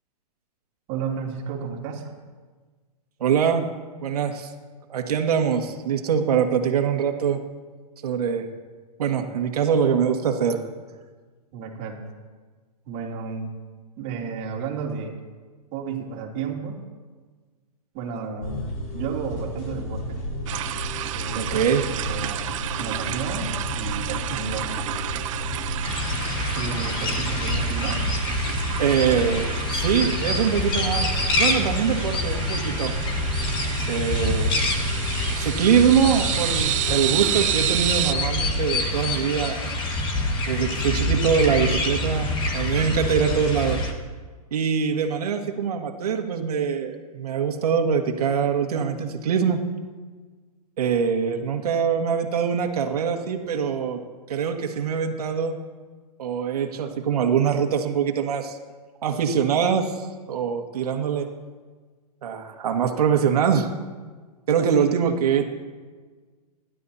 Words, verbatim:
Hola Francisco, ¿cómo estás? Hola, buenas. Aquí andamos, listos para platicar un rato sobre, bueno, en mi caso lo que me gusta hacer. De acuerdo. Bueno, eh, hablando de hobbies y pasatiempos, bueno, yo hago bastante deporte. Lo Ok, que es eh, natación y taekwondo. ¿Tú practicas alguno similar? eh, sí, es un poquito más, bueno, también deporte, un poquito. Eh, Ciclismo, por el gusto que he tenido normalmente de toda mi vida, desde que estoy chiquito, la bicicleta, a mí me encanta ir a todos lados. Y de manera así como amateur, pues me, me ha gustado practicar últimamente el ciclismo. Eh, nunca me he aventado una carrera así, pero creo que sí me he aventado o he hecho así como algunas rutas un poquito más aficionadas o tirándole a, a más profesional. Creo que lo último que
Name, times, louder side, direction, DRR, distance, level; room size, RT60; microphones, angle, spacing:
voice 1, 0.9-2.1 11.5-12.0 12.8-13.5 14.0-15.2 15.7-16.8 17.9-20.2 21.1-21.6 21.9-22.5 22.8-24.7 26.5-28.1, right 6 dB, 35° right, -1 dB, 2.9 m, -32 dB
voice 2, 3.2-3.7 4.0-4.5 4.9-7.4 8.0-8.5 9.0-10.6 21.4-21.8 28.8-32.9 33.9-34.5 35.4-39.7 40.5-43.8 44.5-49.6 50.8-54.0 54.3-55.5 56.2-58.6 59.0-61.3 62.2-63.7 64.5-65.5, right 7 dB, 70° right, 4 dB, 1.9 m, -23 dB
sound 1, 18.4-37.7, equal, 60° left, 4.6 m, -32 dB
sound 2, 20.5-38.1, right 13 dB, 50° right, 0.8 m, -31 dB
sound 3, 25.8-43.9, left 1 dB, 25° left, 1.8 m, -27 dB
29.5 x 12.0 x 2.8 m, 1.4 s
hypercardioid pair, 130°, 20 cm